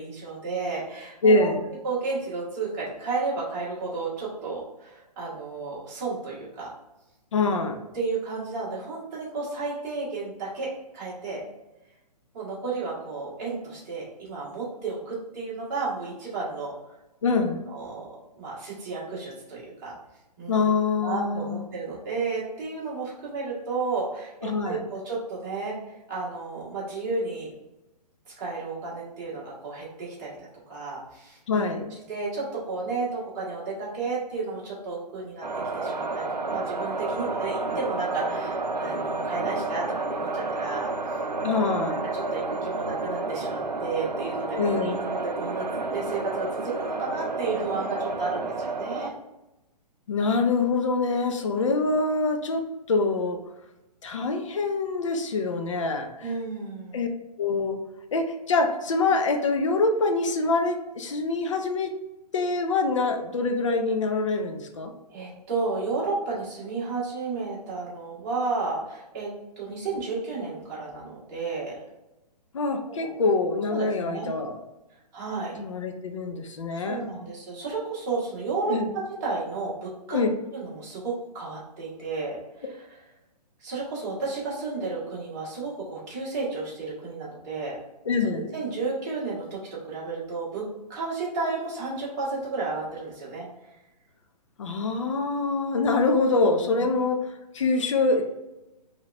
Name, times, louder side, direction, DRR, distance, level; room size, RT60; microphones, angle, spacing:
voice 1, 0.0-1.5 1.8-6.7 7.4-7.5 7.9-11.5 12.3-16.7 17.7-18.1 18.4-19.9 20.4-20.7 21.0-27.5 28.2-31.7 32.1-35.4 35.7-40.9 41.4-41.7 42.1-49.1 56.2-57.0 65.1-71.8 72.9-73.1 73.7-74.3 75.1-75.6 76.7-80.2 80.5-82.8 83.6-87.8 88.5-93.5 96.6-96.8, right 3 dB, 25° right, -7 dB, 1.5 m, -32 dB
voice 2, 1.2-1.6 7.3-7.8 17.2-17.6 20.5-21.7 24.4-24.8 31.5-32.0 41.4-42.0 44.6-45.1 50.1-53.4 54.0-56.3 56.9-57.1 57.4-57.8 58.1-61.9 62.3-64.9 72.5-74.6 75.6-77.2 78.7-78.9 80.1-80.3 88.1-88.5 94.6-97.3 97.5-98.3, left 3 dB, 50° left, 4 dB, 0.6 m, -25 dB
sound 1, 35.4-49.1, right 3 dB, 85° right, 0.5 m, -30 dB
3.8 x 3.1 x 3.2 m, 0.99 s
figure-of-eight pair, 130°, 21 cm